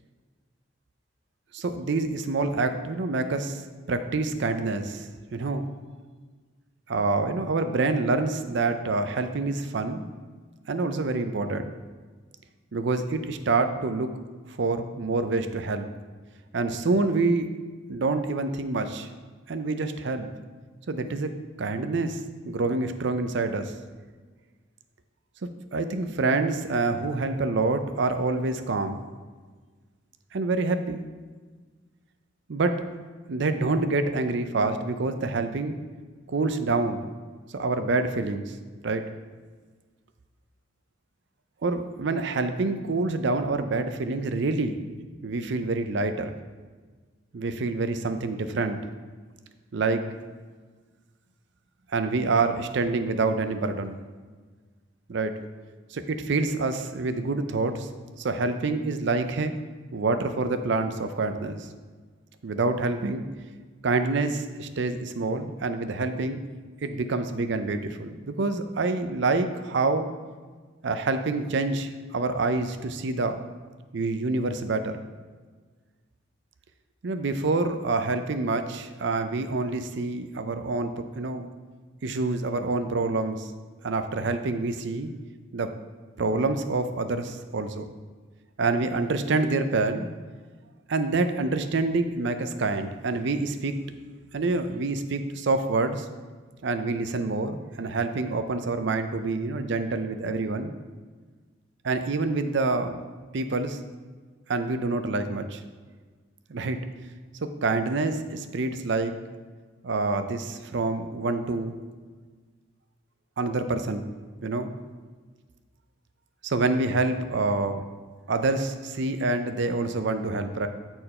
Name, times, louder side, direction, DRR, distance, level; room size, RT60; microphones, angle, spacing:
voice 1, 1.5-3.6 3.9-5.7 6.9-10.1 10.7-11.7 12.7-14.1 14.6-15.9 16.5-17.5 17.9-19.1 19.5-20.3 20.9-21.3 21.6-23.8 25.7-29.1 30.3-31.0 32.5-32.8 33.3-35.8 36.3-37.1 37.5-38.5 38.8-39.1 41.6-44.8 45.2-46.3 47.3-48.8 49.7-50.1 51.9-54.0 55.1-55.3 55.9-57.9 58.2-59.5 59.9-61.7 62.4-63.2 63.8-66.4 66.8-70.1 70.8-73.4 73.9-75.0 77.0-81.5 82.0-83.5 83.8-85.1 85.5-85.7 86.2-87.9 88.6-90.1 90.9-93.8 94.3-96.1 96.6-100.7 101.8-103.0 103.3-103.8 104.5-105.6 106.5-106.8 107.6-109.2 109.8-111.8 113.4-114.1 114.4-114.7 116.4-117.8 118.3-120.7, right 3 dB, 65° right, 8 dB, 0.5 m, -27 dB
8.4 x 4.5 x 4.3 m, 1.4 s
head